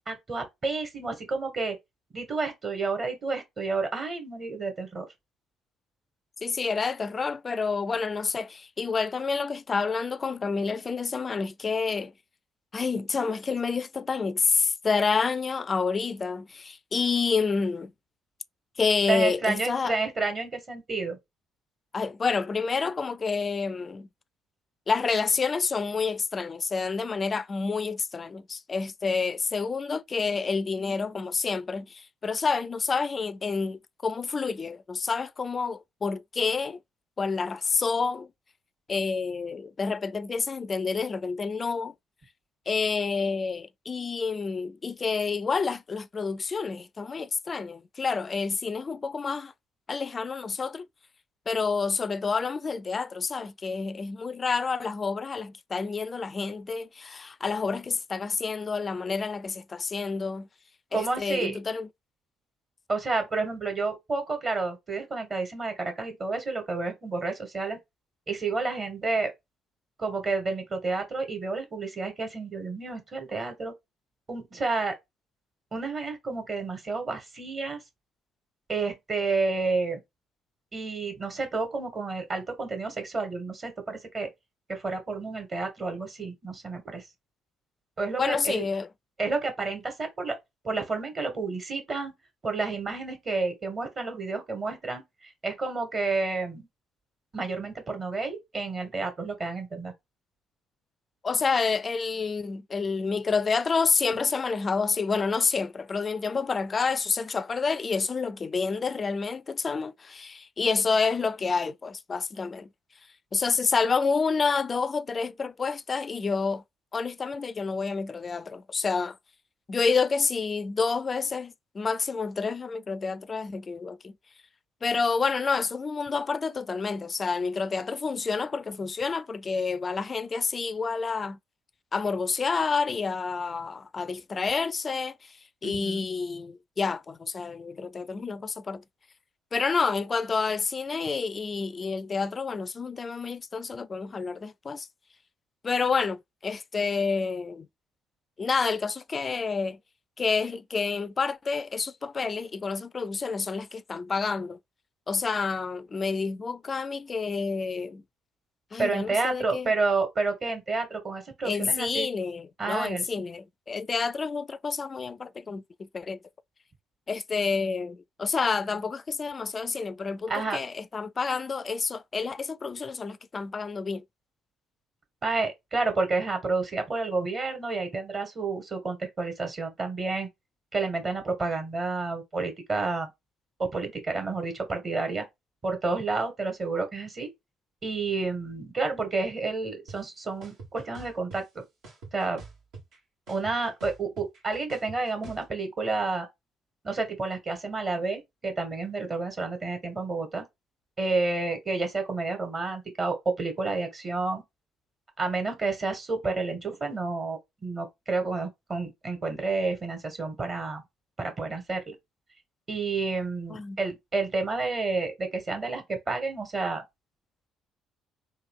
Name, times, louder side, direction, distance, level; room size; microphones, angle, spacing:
voice 1, 0.1-1.8 2.1-5.1 19.1-21.2 60.9-61.6 62.9-67.8 68.3-69.3 70.0-73.7 74.3-75.0 75.7-77.8 78.7-80.0 80.7-84.3 84.7-87.0 88.0-88.7 89.2-90.4 90.6-92.1 92.4-96.7 97.3-99.9 135.6-136.0 158.8-162.1 162.6-163.1 170.3-170.6 175.2-180.3 180.7-183.1 183.6-185.3 185.6-187.3 187.8-191.6 192.1-192.4 193.3-196.3 196.8-200.4 201.0-204.4 205.2-210.8 211.2-212.0 212.7-216.8, right 3 dB, 40° right, 1.7 m, -30 dB
voice 2, 6.4-12.1 12.7-17.9 18.8-20.0 21.9-24.1 24.9-36.8 37.2-38.3 38.9-41.9 42.7-49.5 49.9-50.9 51.5-60.5 60.9-61.9 88.2-88.9 101.2-112.7 113.3-116.6 116.9-119.2 119.7-124.1 124.8-131.4 131.9-135.4 135.6-138.8 139.5-144.9 145.6-147.7 148.4-149.8 150.2-154.6 155.1-158.0 158.7-159.7 161.4-166.2 167.1-174.0 213.5-213.8, left 4 dB, 35° left, 0.3 m, -29 dB
sound 1, 189.9-190.0 190.4-191.4 191.8-193.0 193.3-195.4, right 4 dB, 70° right, 1.4 m, -44 dB
3.4 x 2.5 x 3.6 m
hypercardioid pair, 50°, 0 cm